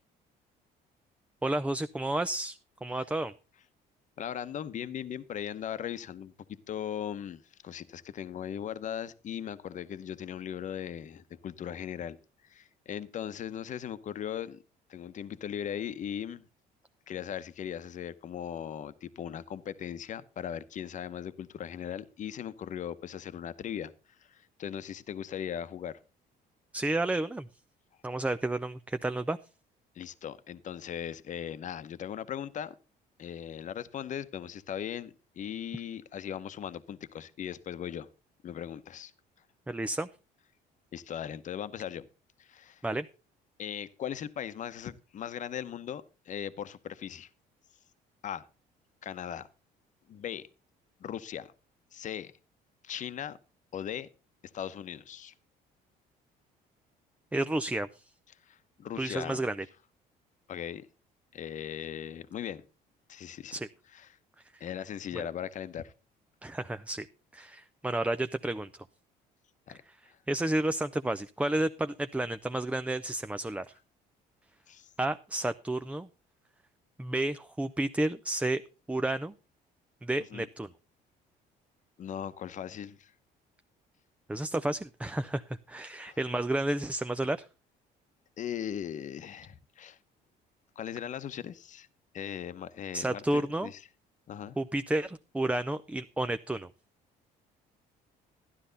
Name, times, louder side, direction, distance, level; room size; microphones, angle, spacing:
voice 1, 1.4-3.3 26.7-27.5 28.0-29.4 39.7-40.1 42.8-43.1 57.3-58.0 59.0-59.6 63.5-63.7 66.4-67.1 67.3-68.7 70.3-73.6 75.0-76.1 77.0-78.6 78.9-79.3 80.0-80.7 84.3-85.4 85.7-87.4 92.9-93.7 94.6-96.7, right 1 dB, 10° right, 0.5 m, -31 dB
voice 2, 4.2-12.2 12.4-14.6 14.9-16.4 17.1-23.9 24.2-26.0 29.9-32.7 33.2-38.1 38.4-39.1 40.9-42.1 42.4-42.8 43.6-47.3 48.2-48.5 49.0-49.5 50.1-50.4 51.0-51.5 51.9-52.3 52.8-53.4 53.7-54.1 54.5-55.3 58.5-59.4 60.5-60.9 61.3-62.6 63.1-63.5 63.9-64.1 64.6-65.9 69.7-69.8 70.1-70.2 74.7-74.9 80.3-80.5 82.0-83.1 86.1-86.2 88.4-90.0 90.8-91.9 92.1-93.8 94.3-94.6, left 9 dB, 45° left, 0.9 m, -38 dB
12.5 x 11.5 x 4.0 m
cardioid pair, 110°, 17 cm